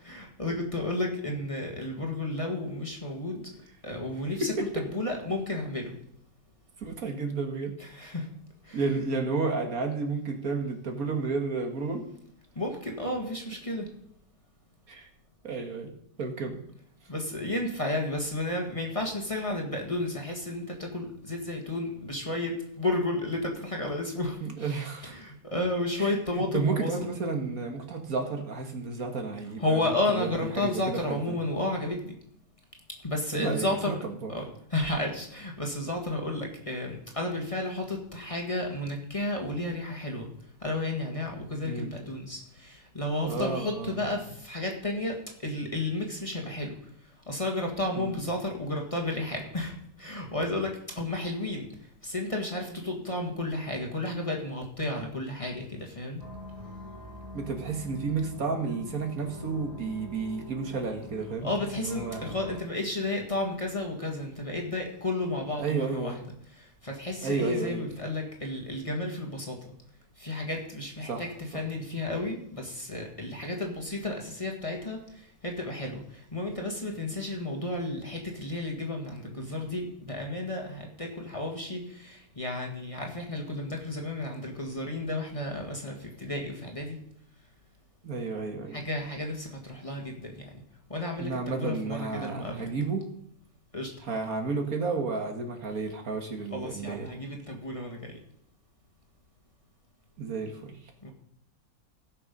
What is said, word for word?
انا كنت اقول لك ان البرجر لو مش موجود آه، ونفسي اكل تبوله ممكن اعمله. مضحك جدا بجد. يعني يعني هو يعني عادي ممكن تعمل التابولة من غير برغل؟ ممكن اه مفيش مشكله. ايوه ايوه. طب كمل. بس ينفع يعني، بس ما ما ينفعش نستغنى عن البقدونس. احس ان انت بتاكل زيت زيتون بشويه برجر اللي انت بتضحك على اسمه آه وشويه طب طماطم ممكن تحط وبصل. مثلا، ممكن تحط زعتر، احس ان الزعتر هيبقى هو اه انا جربتها حاجة زي بزعتر كده حلوة. عموما واه عجبتني. بس لا يعني الزعتر زعتر برضه. اه عايش. بس الزعتر اقول لك آه، انا بالفعل حاطط حاجه منكهه وليها ريحه حلوه، الا وهي النعناع وكذلك امم البقدونس. لو هفضل اه بحط اه بقى في حاجات تانية ال- الميكس مش هيبقى حلو. اصلا انا جربتها عموما امم بالزعتر وجربتها بالريحان وعايز اقول لك هم حلوين، بس انت مش عارف تدوق طعم كل حاجه، كل حاجه بقت مغطيه على كل حاجه كده، فاهم؟ انت بتحس ان في ميكس طعم لسانك نفسه بي بيجيله شلل كده، فاهم اه اللي بتحس ان هو. خلاص انت مبقتش ضايق طعم كذا وكذا، انت بقيت ضايق كله مع بعضه ايوه مره ايوه واحده. فتحس ايوه ايه ايوه زي ما ايوه بتقالك ال- الجمال في البساطه. في حاجات مش صح محتاج صح. تفنن فيها قوي، بس الحاجات البسيطه الاساسيه بتاعتها هي بتبقى حلوه. المهم انت بس ما تنساش الموضوع، الحته اللي هي اللي تجيبها من عند الجزار دي بامانه هتاكل حواوشي. يعني عارف احنا اللي كنا بناكله زمان من عند الجزارين ده واحنا مثلا في ابتدائي وفي اعدادي، ايوه ايوه ايوه. حاجه حاجه نفسك هتروح لها جدا يعني. وانا اعمل لك انا التبوله في عامة مره كده لما ه- اقابلك. هجيبه، قشطه. ه- هعمله كده واعزمك عليه الحواشي بال- خلاص يا عم الجاية. هجيب التبوله وانا جاي. زي الفل.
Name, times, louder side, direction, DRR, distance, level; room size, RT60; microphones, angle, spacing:
voice 1, 0.0-3.5 3.8-5.9 7.8-8.3 8.6-8.8 12.6-13.9 17.1-26.9 29.6-32.1 33.0-34.0 34.3-40.3 40.6-46.8 47.3-51.7 52.0-56.2 61.4-66.1 66.6-69.6 70.2-87.0 88.7-90.5 90.9-92.7 93.7-93.9 96.5-98.2 101.0-101.1, left 2 dB, 20° left, 0 dB, 1.8 m, -32 dB
voice 2, 4.4-4.8 6.8-8.1 8.7-12.0 14.9-15.1 15.4-15.9 16.2-16.6 24.4-25.1 26.0-30.3 30.6-31.4 33.3-34.3 41.7-41.9 43.2-44.2 47.9-48.2 57.3-61.5 61.8-62.4 65.6-66.2 67.2-67.9 71.1-71.2 71.5-71.6 88.0-88.8 91.2-93.1 94.0-97.1 100.2-100.7, right 4 dB, 70° right, 3 dB, 2.0 m, -32 dB
sound 1, 56.2-62.6, left 1 dB, 15° right, 1.8 m, -44 dB
16.5 x 6.7 x 5.3 m, 0.69 s
omnidirectional pair, 1.6 m